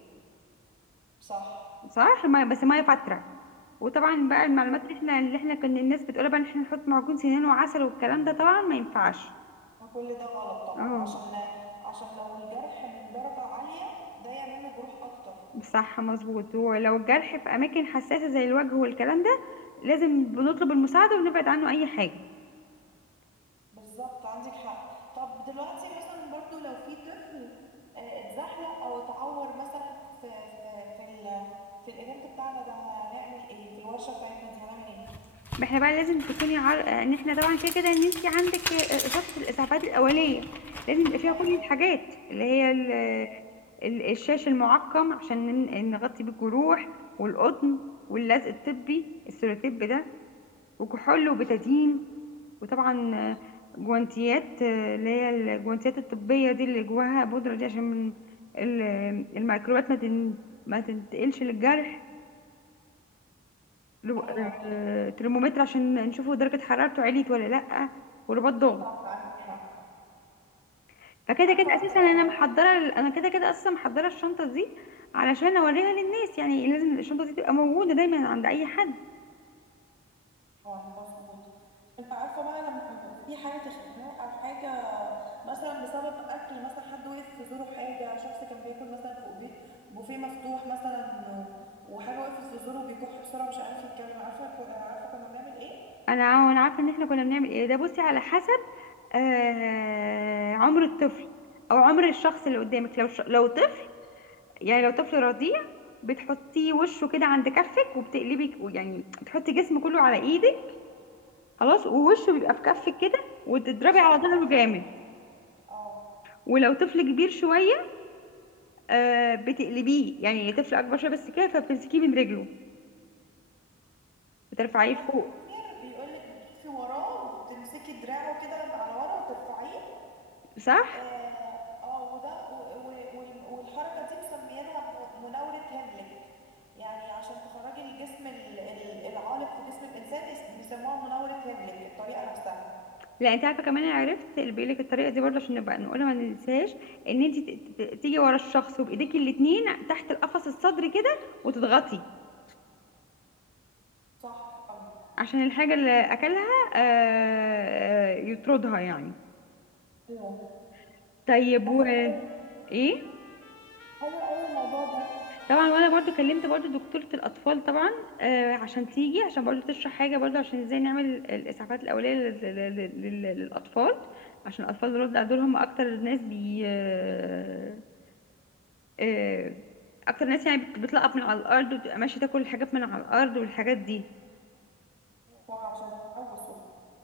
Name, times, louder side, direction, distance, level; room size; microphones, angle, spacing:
voice 1, 1.2-1.6 4.7-4.8 9.8-11.5 11.8-13.9 14.2-15.3 23.7-27.5 27.9-29.9 30.2-31.4 31.8-35.0 41.3-41.5 43.1-43.2 64.2-64.5 68.8-69.6 71.5-72.2 80.6-81.4 82.0-91.5 91.8-95.8 112.7-112.8 113.9-114.4 115.7-116.0 124.9-125.1 125.4-129.8 130.9-136.0 136.7-142.7 154.2-154.9 160.1-160.4 161.6-162.3 163.0-163.2 164.0-165.1 185.3-186.6, right 1 dB, 25° right, 2.9 m, -38 dB
voice 2, 2.0-3.2 3.8-9.3 10.8-11.2 15.5-19.5 19.8-22.1 35.6-40.4 40.9-42.0 42.3-43.3 43.8-46.9 47.2-47.8 48.1-49.1 49.4-50.1 50.8-52.0 52.6-53.4 53.8-58.2 58.5-60.4 60.7-62.0 64.0-67.9 68.3-68.8 71.3-74.7 75.1-79.0 96.1-98.7 99.1-101.2 101.7-103.9 104.6-105.7 106.0-110.6 111.6-114.8 116.5-117.9 118.9-122.5 124.6-125.3 130.6-131.0 143.2-152.0 155.2-159.1 161.3-162.1 162.7-163.0 165.5-174.0 174.4-177.8 179.0-179.6 180.1-184.0, left 5 dB, 45° left, 0.4 m, -25 dB
sound 1, 34.3-34.4 35.0-41.6, left 2 dB, 10° left, 1.0 m, -36 dB
Trumpet, 161.9-167.5, left 3 dB, 70° left, 3.4 m, -49 dB
22.5 x 13.0 x 9.6 m
head